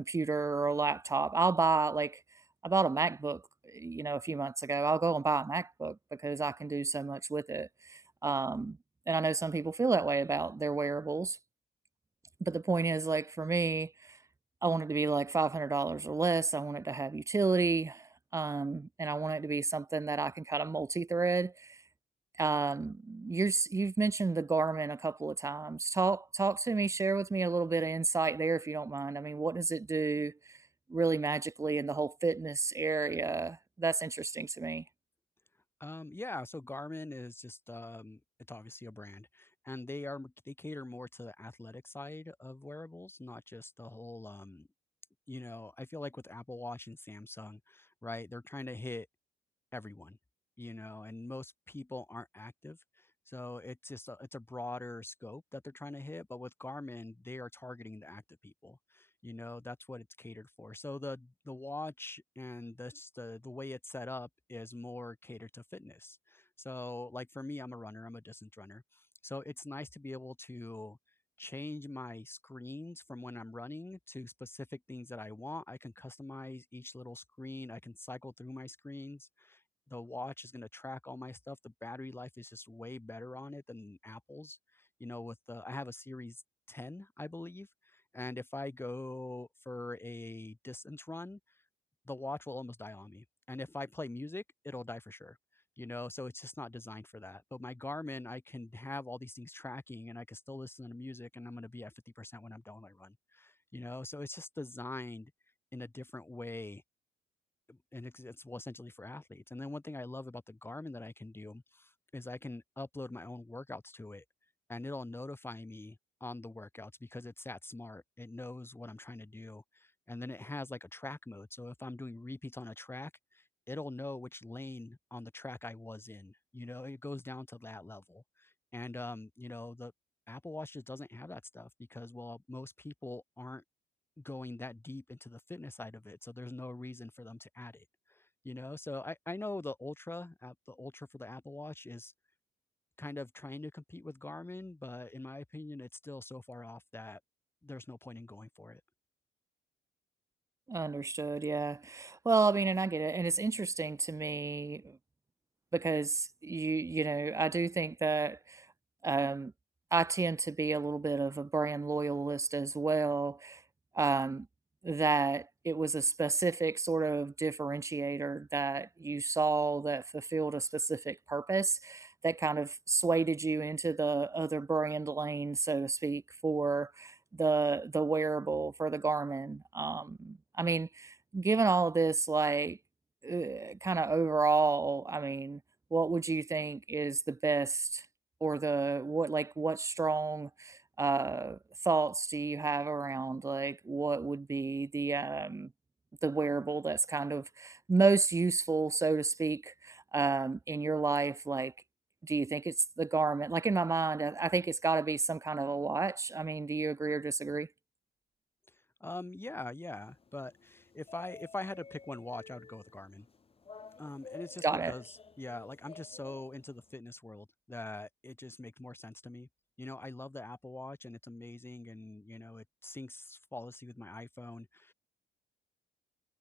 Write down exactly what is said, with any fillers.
computer or a laptop. I'll buy like I bought a MacBook, you know, a few months ago. I'll go and buy a MacBook because I can do so much with it. Um, and I know some people feel that way about their wearables, but the point is, like for me, I want it to be like five hundred dollars or less. I want it to have utility, um, and I want it to be something that I can kind of multi-thread. Um, you're, s- you've mentioned the Garmin a couple of times. Talk talk to me. Share with me a little bit of insight there, if you don't mind. I mean, what does it do really magically in the whole fitness area? That's interesting to me. Um, yeah, so Garmin is just um, it's obviously a brand, and they are they cater more to the athletic side of wearables, not just the whole um, you know, I feel like with Apple Watch and Samsung, right? They're trying to hit everyone, you know, and most people aren't active. So it's just a, it's a broader scope that they're trying to hit. But with Garmin, they are targeting the active people. You know, that's what it's catered for. So the the watch and this the the way it's set up is more catered to fitness. So like for me, I'm a runner, I'm a distance runner. So it's nice to be able to change my screens from when I'm running to specific things that I want. I can customize each little screen. I can cycle through my screens. The watch is going to track all my stuff. The battery life is just way better on it than Apple's. You know, with the I have a Series ten, I believe, and if I go for a distance run, the watch will almost die on me. And if I play music, it'll die for sure. You know, so it's just not designed for that. But my Garmin, I can have all these things tracking and I can still listen to music and I'm going to be at fifty percent when I'm done my run. You know, so it's just designed in a different way and it's, it's well essentially for athletes. And then one thing I love about the Garmin that I can do is I can upload my own workouts to it, and it'll notify me on the workouts because it's that smart. It knows what I'm trying to do, and then it has like a track mode. So if I'm doing repeats on a track, it'll know which lane on the track I was in. You know, it goes down to that level, and um, you know the Apple Watch just doesn't have that stuff because well, most people aren't going that deep into the fitness side of it. So there's no reason for them to add it. You know, so I, I know the Ultra app, the Ultra for the Apple Watch is kind of trying to compete with Garmin, but in my opinion, it's still so far off that there's no point in going for it. Understood. Yeah. Well, I mean, and I get it. And it's interesting to me because you, you know, I do think that um, I tend to be a little bit of a brand loyalist as well. Um, that it was a specific sort of differentiator that you saw that fulfilled a specific purpose that kind of swayed you into the other brand lane, so to speak, for the the wearable for the Garmin. Um, I mean, given all of this, like uh, kind of overall, I mean, what would you think is the best or the what like what strong uh thoughts do you have around like what would be the um the wearable that's kind of most useful, so to speak, um in your life? Like, do you think it's the garment? Like in my mind, i, I think it's got to be some kind of a watch. I mean, do you agree or disagree? Um, yeah, yeah. But if I if I had to pick one watch, I would go with Garmin. Um, and it's just Got it. because, yeah, like I'm just so into the fitness world that it just makes more sense to me. You know, I love the Apple Watch and it's amazing and, you know, it syncs flawlessly with my iPhone.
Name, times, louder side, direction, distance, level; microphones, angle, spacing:
voice 1, 0.0-2.2 2.6-8.8 9.1-11.4 12.4-14.2 14.6-21.8 22.4-30.6 30.9-34.8 150.7-155.0 155.7-158.7 159.0-159.5 159.9-163.6 163.9-164.5 164.8-182.8 183.2-185.6 185.9-188.1 188.4-195.7 196.2-201.7 202.2-207.7 214.6-214.9, right 4 dB, 15° right, 0.5 m, -31 dB
voice 2, 35.8-38.2 38.5-44.7 45.3-49.1 49.7-50.2 50.6-71.0 71.4-86.4 86.7-91.4 92.0-95.4 95.8-105.3 105.7-106.8 107.7-114.2 114.7-129.9 130.3-133.6 134.2-142.1 143.0-147.2 147.6-148.8 208.7-213.3 214.0-219.5 219.8-224.9, left 2 dB, 10° left, 1.4 m, -44 dB
sound 1, 209.9-216.9, left 5 dB, 30° left, 0.9 m, -53 dB
cardioid pair, 90°, 20 cm